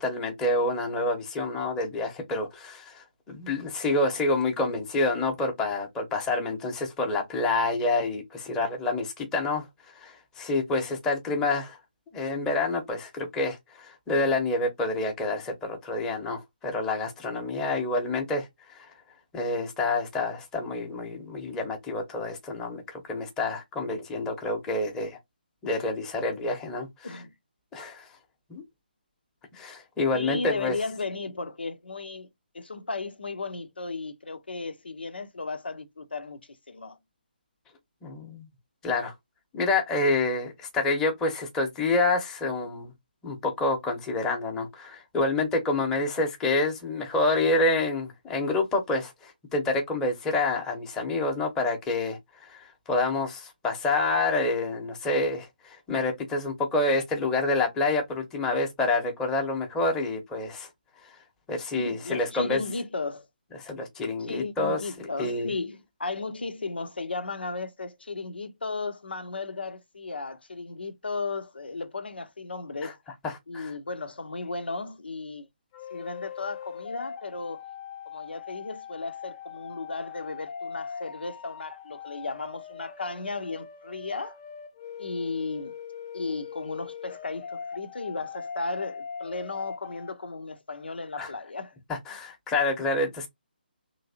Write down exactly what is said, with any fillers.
totalmente una nueva visión, ¿no? Del viaje, pero bl- sigo, sigo muy convencido, ¿no? Por, pa- por pasarme entonces por la playa y pues ir a ver la mezquita, ¿no? Sí, pues está el clima en verano, pues creo que lo de la nieve podría quedarse por otro día, ¿no? Pero la gastronomía igualmente eh, está, está, está muy, muy, muy llamativo todo esto, ¿no? Me, creo que me está convenciendo, creo que de, de realizar el viaje, ¿no? Sí, Igualmente, deberías pues, venir porque es muy, es un país muy bonito y creo que si vienes lo vas a disfrutar muchísimo. mm, claro. Mira, eh, estaré yo pues estos días um, un poco considerando, ¿no? Igualmente, como me dices que es mejor ir en, en grupo, pues intentaré convencer a, a mis amigos, ¿no? Para que podamos pasar, eh, no sé, me repites un poco este lugar de la playa por última vez para recordarlo mejor y pues ver si, si Los les convence chiringuitos, hacer los chiringuitos chiringuitos, y sí, hay muchísimos, se llaman a veces chiringuitos Manuel García, chiringuitos, eh, le ponen así nombres y bueno, son muy buenos y sirven de toda comida, pero como ya te dije, suele ser como un lugar de beberte una cerveza, una, lo que le llamamos una caña bien fría y, y con unos pescaditos fritos y vas a estar pleno comiendo como un español en la playa. claro, claro, entonces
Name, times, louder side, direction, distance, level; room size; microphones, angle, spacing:
voice 1, 0.0-9.7 9.9-11.8 12.1-18.5 18.7-18.9 19.3-25.2 25.6-26.9 27.7-28.1 28.5-28.6 29.5-30.7 38.0-38.5 38.8-39.1 39.5-42.9 43.2-60.7 61.5-62.6 63.6-65.5 72.8-72.9 73.2-73.7 91.2-91.3 91.9-93.3, left 2 dB, 10° left, 1.0 m, -28 dB
voice 2, 30.1-32.3 32.5-37.0 61.7-63.3 64.3-73.0 73.5-75.5 75.9-77.7 78.1-84.4 85.0-85.7 86.1-91.8, left 3 dB, 80° left, 0.9 m, -35 dB
sound 1, 75.7-90.1, left 7 dB, 25° left, 0.7 m, -41 dB
3.1 x 2.9 x 2.8 m
figure-of-eight pair, 155°, 6 cm